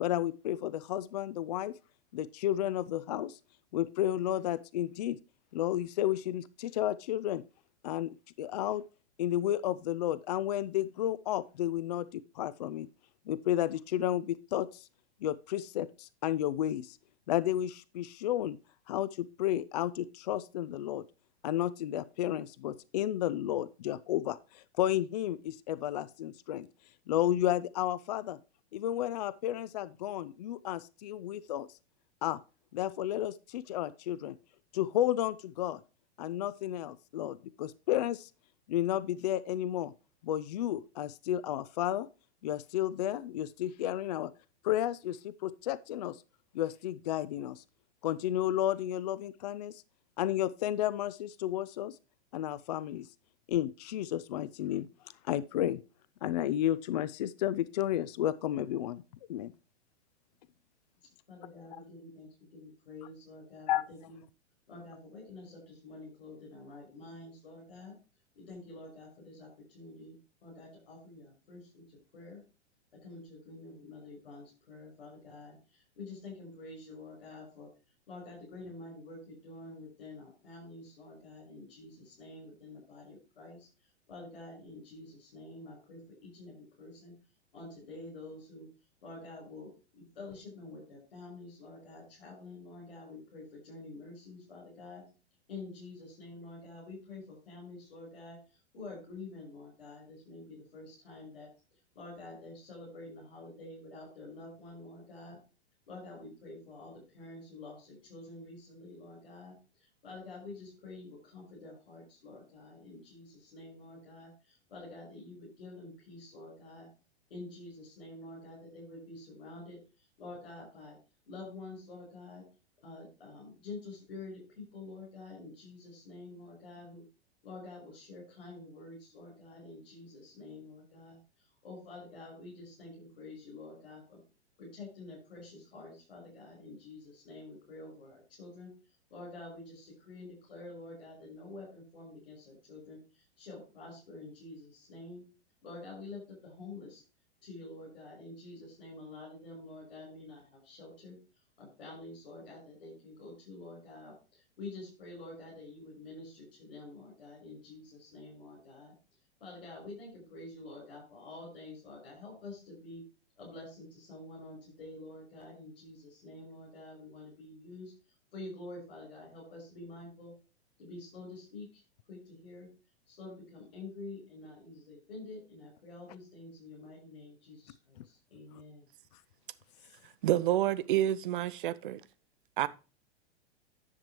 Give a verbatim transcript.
Father, we pray for the husband, the wife, the children of the house. We pray, oh Lord, that indeed, Lord, you say we should teach our children and out in the way of the Lord. And when they grow up, they will not depart from it. We pray that the children will be taught your precepts and your ways, that they will be shown how to pray, how to trust in the Lord, and not in their parents, but in the Lord Jehovah. For in him is everlasting strength. Lord, you are our Father. Even when our parents are gone, you are still with us. Ah, therefore, let us teach our children to hold on to God and nothing else, Lord, because parents will not be there anymore, but you are still our Father. You are still there. You're still hearing our prayers. You're still protecting us. You are still guiding us. Continue, Lord, in your loving kindness and in your tender mercies towards us and our families. In Jesus' mighty name, I pray. And I yield to my sister, Victorious. Welcome, everyone. Amen. Father God, we give you thanks, we give you praise, Lord God. Thank you, Lord God, for waking us up this morning clothed in our right minds, Lord God. We thank you, Lord God, for this opportunity, Lord God, to offer you our first fruits of prayer. I come into agreement with Mother Yvonne's prayer, Father God. We just thank and praise you, Lord God, for, Lord God, the great and mighty work you're doing within our families, Lord God, in Jesus' name, within the body of Christ. Father God, in Jesus' name, I pray for each and every person on today, those who, Lord God, will be fellowshipping with their families, Lord God, traveling, Lord God. We pray for journey mercies, Father God. In Jesus' name, Lord God, we pray for families, Lord God, who are grieving, Lord God. This may be the first time that, Lord God, they're celebrating the holiday without their loved one, Lord God. Lord God, we pray for all the parents who lost their children recently, Lord God. Father God, we just pray you will comfort their hearts, Lord God, in Jesus' name, Lord God. Father God, that you would give them peace, Lord God, in Jesus' name, Lord God, that they would be surrounded, Lord God, by loved ones, Lord God, uh, um, gentle-spirited people, Lord God, in Jesus' name, Lord God, who, Lord God, will share kind words, Lord God, in Jesus' name, Lord God. Oh, Father God, we just thank and praise you, Lord God, for protecting their precious hearts, Father God, in Jesus' name. We pray over our children. Lord God, we just decree and declare, Lord God, that no weapon formed against our children shall prosper in Jesus' name. Lord God, we lift up the homeless to you, Lord God, in Jesus' name. A lot of them, Lord God, may not have shelter or families, Lord God, that they can go to, Lord God. We just pray, Lord God, that you would minister to them, Lord God, in Jesus' name, Lord God. Father God, we thank and praise you, Lord God, for all things, Lord God. Help us to be a blessing to someone on today, Lord God, in Jesus' name, Lord God. We want to be used for your glory, Father God. Help us to be mindful, to be slow to speak, quick to hear, slow to become angry, and not easily offended. And I pray all these things in your mighty name, Jesus Christ. Amen. The Lord is my shepherd. I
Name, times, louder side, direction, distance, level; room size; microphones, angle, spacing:
voice 1, 0.0-1.8 2.1-3.4 3.7-5.2 5.5-7.4 7.8-8.8 9.2-12.9 13.3-14.9 15.2-17.0 17.3-18.6 18.9-21.0 21.4-26.7 27.1-28.4 28.7-31.7 32.2-32.4 32.7-34.4 34.7-35.8 36.2-38.3 38.7-39.9 40.2-42.1 42.4-44.3 44.6-46.2 46.5-47.6 48.0-49.8 50.2-52.0 52.3-53.1 53.5-54.9 55.2-55.8 56.2-59.0 59.3-59.5 63.7-63.8, left 12 dB, 40° left, 0.4 m, -32 dB
voice 2, 61.3-64.2 64.7-67.9 68.4-70.1 70.4-72.4 73.0-77.7 78.1-83.7 84.1-87.1 87.5-88.7 89.0-89.7 90.1-95.0 95.5-101.5 101.9-105.4 105.9-116.9 117.3-121.0 121.3-122.4 122.8-127.0 127.4-134.2 134.6-138.7 139.1-145.2 145.6-147.0 147.4-151.2 151.6-158.9 159.4-163.0 163.4-167.9 168.3-170.3 170.8-172.7 173.1-178.8, left 2 dB, 60° left, 6.2 m, -48 dB
voice 3, 180.2-182.0 182.6-182.7, right 13 dB, 50° right, 0.7 m, -28 dB
10.5 x 7.3 x 3.1 m
figure-of-eight pair, 105°, 34 cm